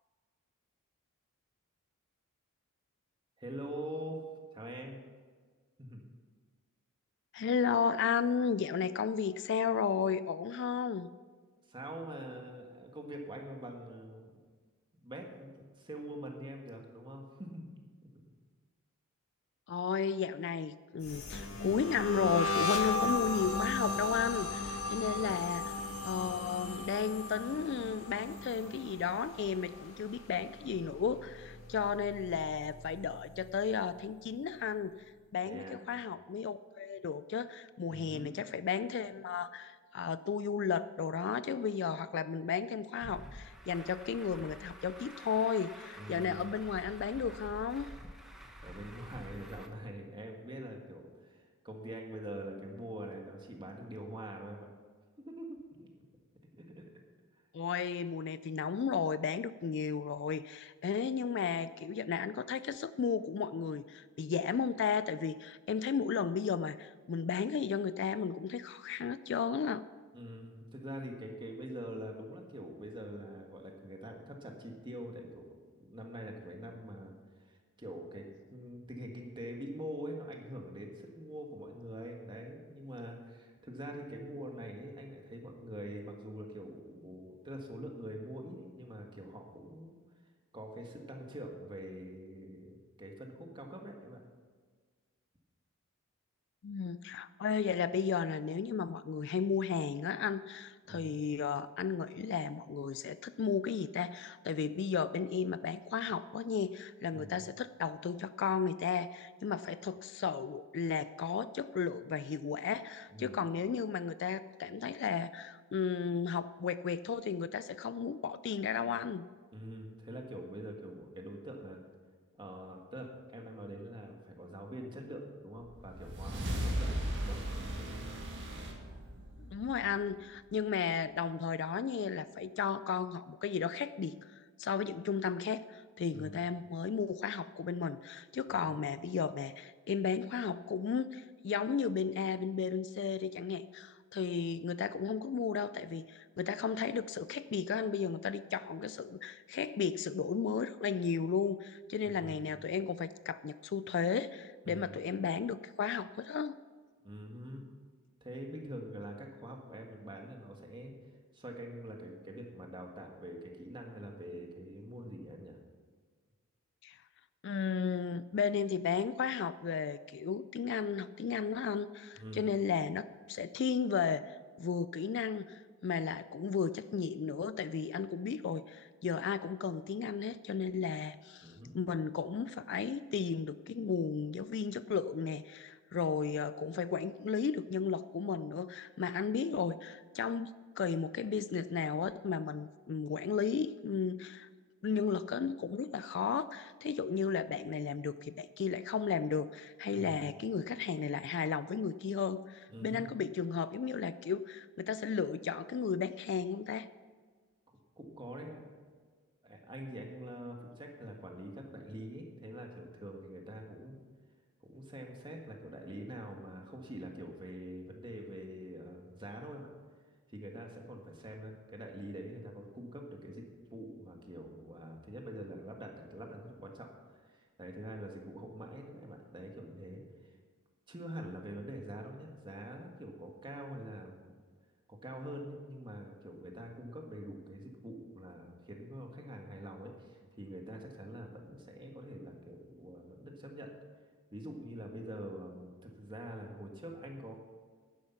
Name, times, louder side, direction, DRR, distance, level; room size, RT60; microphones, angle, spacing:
voice 1, 3.4-4.3 4.5-5.0 5.8-6.0 11.7-14.3 15.0-17.7 18.1-18.2 25.1-25.5 35.4-35.8 37.9-38.3 46.0-46.5 48.6-54.7 55.2-55.9 56.5-56.9 57.3-57.4 70.1-75.5 75.8-89.9 90.5-94.2 100.9-101.1 107.1-107.5 113.1-113.4 119.5-121.8 122.4-128.0 136.1-136.4 138.5-138.8 152.0-152.5 154.6-154.9 157.0-157.6 158.2-160.9 161.3-165.6 172.2-172.5 181.4-181.7 199.9-200.2 202.7-203.0 207.7-208.8 209.4-214.0 214.6-219.7 220.3-230.4 230.9-234.3 234.9-243.7 244.3-247.3, equal, 20° right, 2 dB, 1.5 m, -45 dB
voice 2, 7.3-11.1 19.7-25.6 26.0-34.9 35.3-47.9 57.5-69.9 96.6-119.3 129.5-134.2 134.6-156.6 166.8-167.0 167.4-194.5 194.8-206.9, left 6 dB, 55° left, 16 dB, 0.3 m, -34 dB
sound 1, 21.0-30.2 30.5-30.9 31.2-32.8, left 3 dB, 85° left, 1.6 m, -36 dB
Truck, 43.0-49.7, equal, ahead, 1.0 m, -50 dB
sound 2, 125.7-130.2, equal, 55° right, 1.9 m, -37 dB
11.5 x 10.0 x 5.7 m, 1.5 s
head